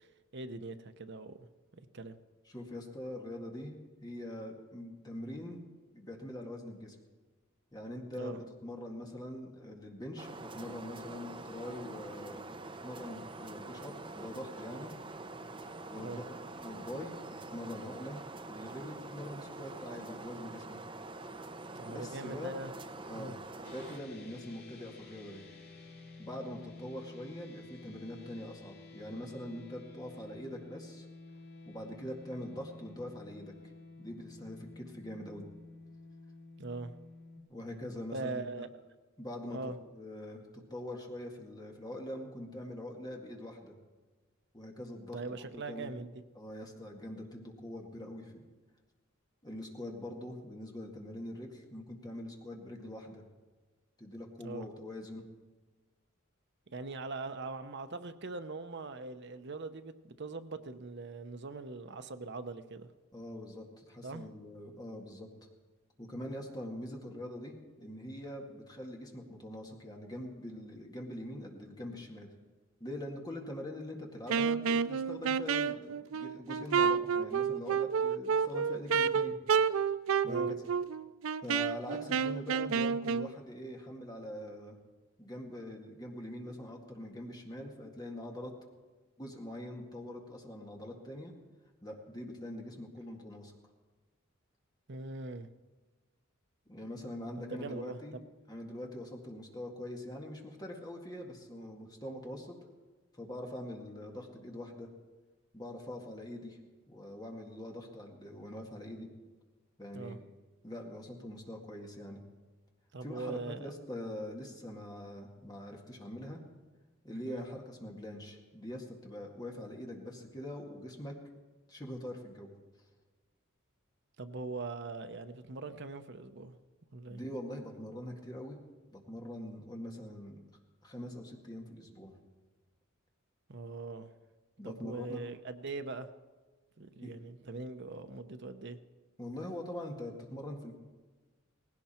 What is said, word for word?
ايه دنيتها كده وايه الكلام؟ شوف يا اسطى، الرياضة دي هي تمرين بيعتمد على وزن الجسم. يعني انت اه. بتتمرن مثلا للبنش، بتتمرن مثلا تراي، وبتتمرن بوش اب اللي هو ضغط يعني، اه. والظهر والباي بتتمرن عقلة، والرجل بتتمرن سكوات عادي بوزن جسمك. طب ده بس جامد ده. بقى اه اه. ده كده للناس المبتدئة في الرياضة دي. بعد ما بتتطور شوية بيبقى فيه تمرينات تانية أصعب، يعني مثلا أنت بتقف على إيدك بس، وبعد كده بتعمل ضغط وأنت واقف على إيدك، دي بتستهدف الكتف جامد أوي. اه. وهكذا مثلا اه. أنت بعد ما تت- اه. آه، تتطور شوية في ال- في العقلة، ممكن تعمل عقلة بإيد واحدة، وهكذا ده الضغط يبقى برضه شكلها جامد تعمل. دي. اه يا اسطى الجامدة بتدي قوة كبيرة أوي في السكوات. برضه بالنسبة لتمارين الرجل، ممكن تعمل سكوات برجل واحدة، تدي لك قوة اه. وتوازن. يعني على على ما اعتقد كده ان هما ال- الرياضة دي بت- بتظبط ال- النظام العصبي العضلي كده. اه بالظبط، تحسن صح. ال- اه بالظبط. وكمان يا اسطى ميزه الرياضه دي ان هي بتخلي جسمك متناسق، يعني جنب ال... جنب اليمين قد الجنب الشمال. ليه؟ لان كل التمارين اللي انت بتلعبها بتستخدم فيها ج- جزئين مع بعض، يعني مثلا العقله بت- بتستخدم فيها ايديك الاثنين، وهكذا. اه. فعلى عكس الجيم بقى، ان هو ممكن الواحد ايه يحمل على جنب جنبه اليمين مثلا اكتر من جنب الشمال، فهتلاقي ان عضلات جزء معين اتطورت اسرع من عضلات تانية. لا، دي بتلاقي ان جسمك كله متناسق. امم. يعني مثلا طب عندك، ده انا جامد والله. دلوقتي طب. انا دلوقتي وصلت لمستوى كويس، يعني مش محترف قوي فيها بس مستوى متوسط. فبعرف اعمل ضغط بايد واحده، بعرف اقف على ايدي و- واعمل اللي هو ضغط على- وانا واقف على ايدي اه. يعني. لا، وصلت لمستوى كويس يعني. في طب بقى و حركات يا اسطى لسه ما ما عرفتش اعملها، اللي هي حركه مم. اسمها بلانش. دي يا اسطى بتبقى واقف على ايدك بس كده، وجسمك شبه طاير في الجو. طب هو يعني بتتمرن كام يوم في الاسبوع ولا دي ايه؟ والله بتمرنها كتير قوي، بتمرن قول مثلا خمس او ست ايام في الاسبوع اه. طب بتمرنها. وقد ايه بقى؟ يعني التمرين بيبقى مدته قد ايه؟ والله هو طبعا انت بتتمرن في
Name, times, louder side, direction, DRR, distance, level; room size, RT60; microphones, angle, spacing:
voice 1, 0.3-1.4 1.7-2.2 8.2-8.4 16.0-16.2 21.8-22.7 23.1-23.4 36.6-36.9 37.9-38.7 39.5-39.8 45.1-46.1 54.4-54.7 56.7-62.9 64.0-64.3 80.2-80.5 94.9-95.5 97.4-98.2 109.9-110.2 112.9-113.7 117.2-117.5 124.2-126.6 126.9-127.2 133.5-134.1 134.6-136.1 136.8-138.8, right 3 dB, 55° right, 9 dB, 0.8 m, -41 dB
voice 2, 2.5-5.6 5.9-7.0 7.7-14.9 15.9-18.2 18.5-20.8 21.8-22.6 23.1-23.4 23.7-25.5 26.2-31.1 31.7-33.5 34.0-35.5 37.4-38.6 39.2-40.4 40.7-43.8 44.5-45.9 46.4-48.4 49.4-53.2 54.0-55.2 63.1-65.3 66.0-72.3 72.8-79.4 80.2-80.4 81.4-84.8 85.2-88.5 89.2-91.3 91.8-93.5 96.7-98.2 98.5-102.6 103.1-104.9 105.5-106.6 106.9-109.1 109.8-110.2 110.6-112.2 113.0-116.4 117.0-121.1 121.7-122.5 127.1-128.6 128.9-130.4 130.8-132.1 134.6-135.2 137.0-137.1 139.2-140.7, left 1 dB, 20° left, 1 dB, 2.0 m, -43 dB
sound 1, 10.2-24.0, right 2 dB, 25° right, 0.8 m, -45 dB
sound 2, 23.6-37.4, left 3 dB, 50° left, 2.3 m, -51 dB
Wind instrument woodwind instrument, 74.3-83.3, right 6 dB, 70° right, 0.4 m, -30 dB
18.5 x 16.5 x 4.4 m, 1.3 s
head